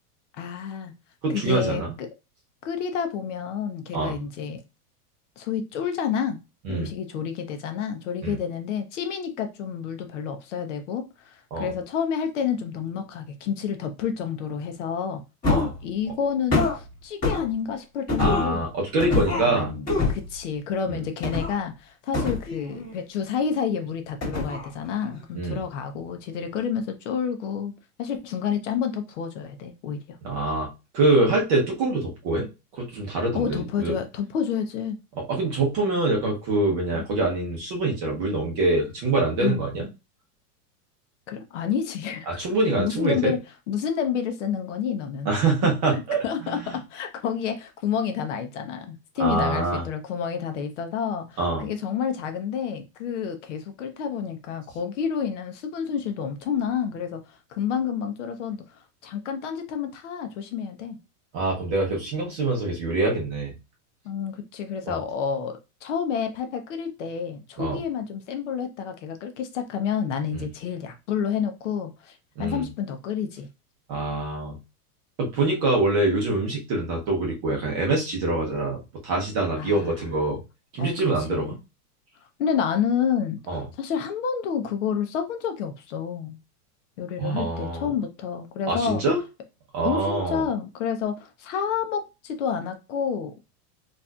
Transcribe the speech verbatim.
아 그것도 중요하지 그게 않아? 끄 끓이다 보면 걔가 어. 인제 소위 쫄잖아. 음. 음식이 졸이게 되잖아. 졸이게 음. 되는데 찜이니까 좀 물도 별로 없어야 되고 어. 그래서 처음에 할 때는 좀 넉넉하게 김치를 덮을 정도로 해서 이거는 찌개 아닌가 싶을 아 정도로 어 끓일 거니까. 그치. 그러면 음. 이제 걔네가 사실 그 배추 사이사이에 물이 다 들어가야 되잖아. 그럼 음. 들어가고 지들이 끓으면서 쫄고 사실 중간에 좀 한 번 더 부어 줘야 돼 오히려. 아 그 할 때 뚜껑도 덮고 해? 그것도 좀 어 다르던데. 덮어 그 줘야 덮어 줘야지. 어 아 근데 덮으면 약간 그 뭐냐 거기 안에 있는 수분 있잖아. 물 넣은 게 증발 안 되는 거 음. 아니야? 그래 아니지. 아 충분히 가 무슨 충분히 냄비 돼? 무슨 냄비를 쓰는 거니 너는? 거기에 구멍이 다 나 있잖아. 스팀이 나갈 수 아. 있도록 구멍이 다 돼 있어서 어. 그게 정말 작은데 그 계속 끓다 보니까 거기로 인한 수분 손실도 엄청나. 그래서 금방금방 졸여서 너 잠깐 딴짓하면 타. 조심해야 돼. 아 그럼 내가 계속 신경 쓰면서 계속 요리해야겠네. 음 그치. 그래서 어. 어 처음에 팔팔 끓일 때 어. 초기에만 좀 센 불로 했다가 걔가 끓기 시작하면 나는 이제 음. 제일 약불로 해 놓고 한 삼십 음. 분 더 끓이지. 아. 그 보니까 원래 요즘 음식들은 다 또 그리고 약간 MSG 들어가잖아. 뭐 다시다나 미원 아. 같은 거. 어 김치찜은 안 들어가? 그치. 근데 나는 어. 사실 한 번도 그거를 써 본 적이 없어 요리를 할 때 어. 처음부터. 아 그래서 진짜? 어 어. 진짜. 그래서 사 먹지도 않았고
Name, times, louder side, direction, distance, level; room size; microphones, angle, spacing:
voice 1, 0.4-0.9 1.3-2.1 2.6-4.6 5.4-6.4 6.7-18.7 19.0-27.7 28.0-30.2 33.3-35.0 36.9-37.1 39.4-39.7 41.3-42.4 42.8-43.4 43.7-45.3 45.9-61.0 64.0-73.5 79.6-80.0 80.8-81.0 81.3-81.5 82.4-86.4 87.0-89.0 89.8-93.4, left 7 dB, 50° left, 0.6 m, -29 dB
voice 2, 1.2-1.9 3.9-4.1 6.6-6.9 8.2-8.4 11.5-11.7 15.5-15.7 18.2-19.7 20.9-21.0 22.1-22.2 25.3-25.6 30.2-32.5 32.8-33.9 35.3-39.9 42.3-43.3 45.3-46.7 49.2-49.8 51.4-51.7 61.3-63.5 64.9-65.0 67.6-67.8 70.3-70.5 72.4-72.7 73.9-74.6 75.2-80.4 80.7-81.6 83.5-83.6 87.2-87.9 88.7-89.2 89.7-90.4, right 2 dB, 25° right, 0.6 m, -25 dB
sound 1, 15.4-15.8 16.5-16.8 17.2-17.5 18.1-18.5 19.0-19.5 19.9-20.3 21.2-21.6 22.1-22.9 24.2-24.7 25.0-25.1, left 3 dB, 15° left, 1.4 m, -25 dB
4.0 x 2.5 x 2.3 m
supercardioid pair, 170°, 47 cm